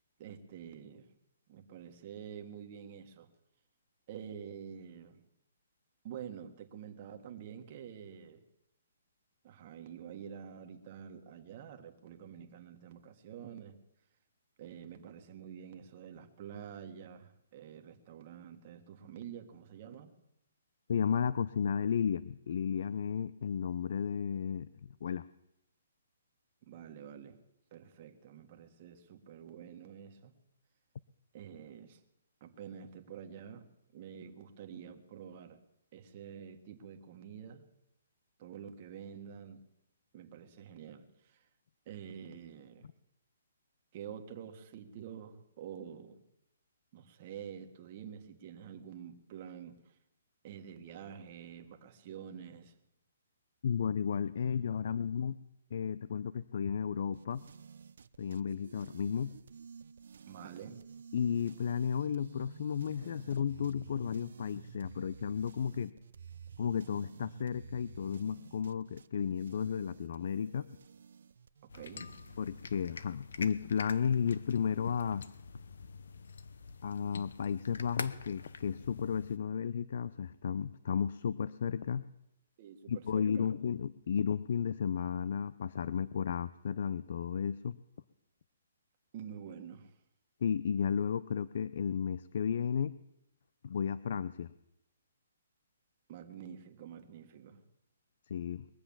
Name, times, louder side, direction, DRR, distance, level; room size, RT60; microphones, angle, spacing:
voice 1, 0.2-1.1 1.5-3.3 4.1-5.2 6.0-8.4 9.4-13.8 14.6-20.1 26.6-27.4 27.7-30.3 31.3-32.0 32.4-35.6 35.9-37.6 38.4-39.6 40.1-41.4 41.8-42.9 43.9-46.2 46.9-49.9 50.4-52.7 60.3-60.8 71.7-72.2 82.6-83.5 89.1-89.9 96.1-97.6, right 8 dB, 35° right, 5 dB, 1.5 m, -48 dB
voice 2, 20.9-25.3 53.6-55.4 55.7-57.4 58.2-59.3 61.1-65.9 66.6-70.7 72.4-75.3 76.8-82.1 82.9-87.8 90.4-93.0 93.6-94.5 98.3-98.7, left 7 dB, 55° left, 17 dB, 0.5 m, -33 dB
sound 1, 57.1-74.4, right 6 dB, 70° right, 0.7 m, -53 dB
sound 2, 71.7-79.4, left 5 dB, 80° left, 0.8 m, -46 dB
21.5 x 8.0 x 7.2 m, 0.85 s
hypercardioid pair, 165°, 0 cm